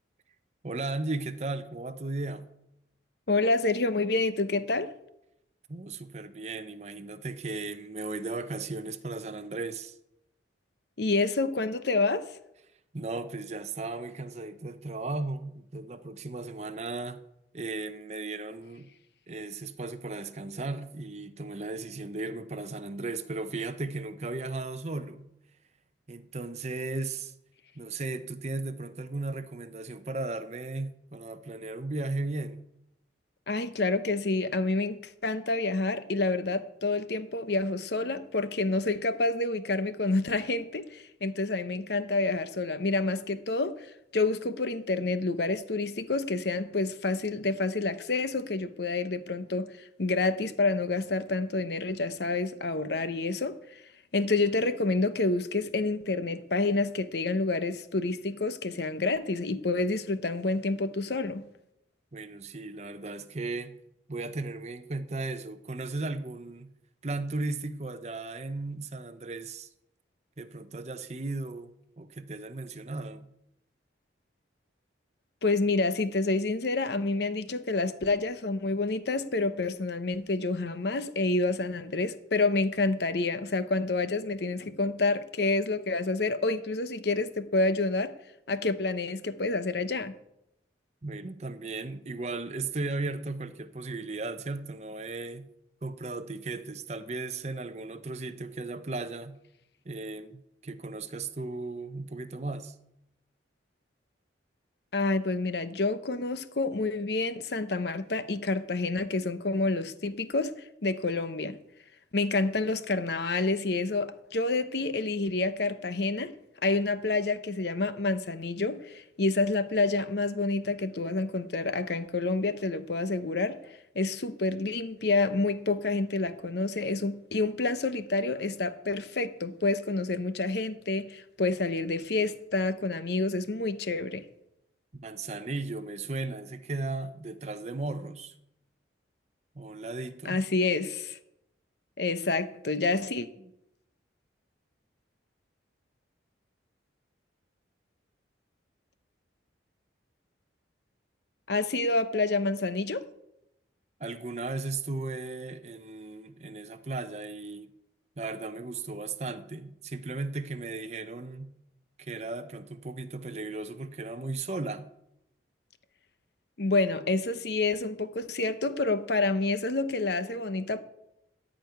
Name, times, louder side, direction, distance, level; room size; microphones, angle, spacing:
voice 1, 0.6-2.5 5.7-9.9 12.9-17.2 17.5-18.9 19.3-25.3 26.1-27.3 27.7-32.6 62.1-63.7 64.1-66.7 67.0-69.7 70.4-71.7 72.0-73.3 91.0-95.5 95.8-99.4 99.8-102.7 135.0-138.3 139.5-140.4 143.4-143.5 154.0-157.7 158.2-161.5 162.0-164.9, right 3 dB, 35° right, 0.7 m, -36 dB
voice 2, 3.3-4.9 11.0-12.3 33.5-43.9 44.1-49.7 50.0-53.6 54.1-61.4 75.4-88.1 88.5-90.1 104.9-110.5 110.8-111.6 112.1-116.3 116.6-134.2 140.2-141.2 142.0-143.3 151.5-153.0 166.6-170.8, left 3 dB, 60° left, 0.8 m, -28 dB
14.0 x 5.2 x 9.3 m
head